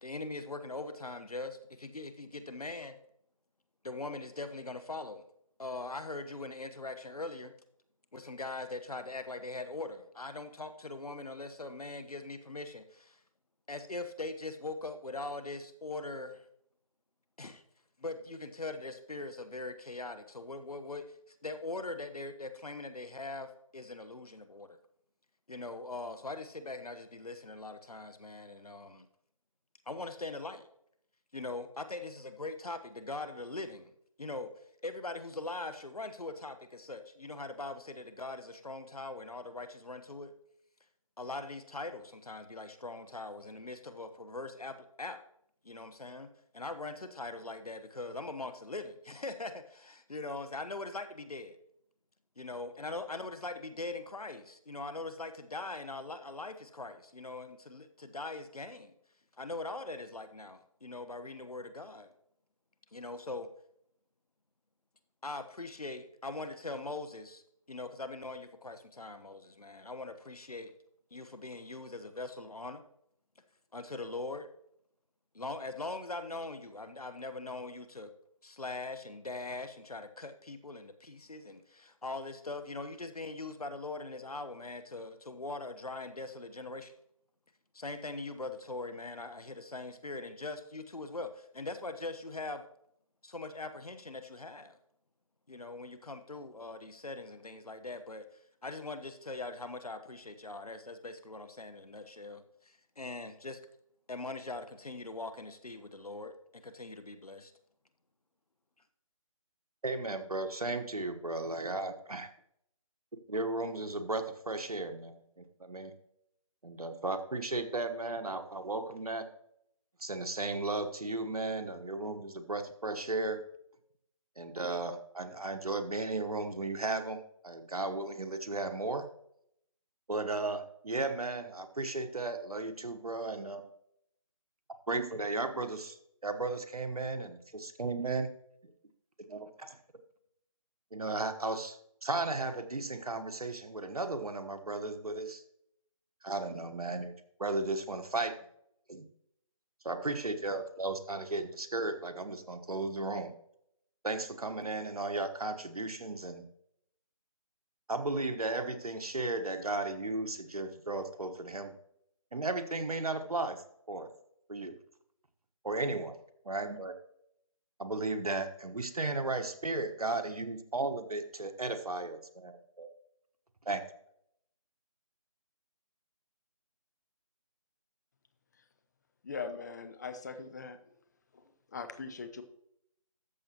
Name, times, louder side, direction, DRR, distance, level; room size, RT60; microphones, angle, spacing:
voice 1, 0.0-3.0 3.8-5.2 5.6-7.5 8.1-13.2 13.7-16.4 17.4-17.6 18.0-24.8 25.5-29.1 29.9-30.7 31.3-33.9 34.2-34.5 34.8-40.3 41.2-45.2 45.6-51.6 52.4-58.9 59.4-62.1 62.9-63.5 65.2-67.4 67.7-70.7 71.1-72.8 73.7-74.5 75.3-78.1 78.4-86.9 87.7-92.7 93.2-94.8 95.5-98.3 98.6-103.6 104.1-107.5, left 2 dB, 85° left, 10 dB, 1.2 m, -41 dB
voice 2, 109.8-112.3 113.3-115.9 116.6-119.3 120.0-123.4 124.4-129.1 130.1-133.7 134.9-136.0 136.2-138.3 139.3-139.8 140.9-145.4 146.2-148.4 148.9-149.1 149.8-153.3 154.0-156.5 157.9-161.7 162.3-163.6 163.9-164.1 164.5-164.7 165.6-166.2 166.4-166.9 167.8-172.9 173.7-173.8, right 2 dB, 85° right, 7 dB, 1.3 m, -35 dB
voice 3, 179.2-180.8 181.7-182.4, left 5 dB, 30° left, 9 dB, 0.7 m, -40 dB
13.5 x 6.9 x 3.0 m, 0.73 s
figure-of-eight pair, 160°, 19 cm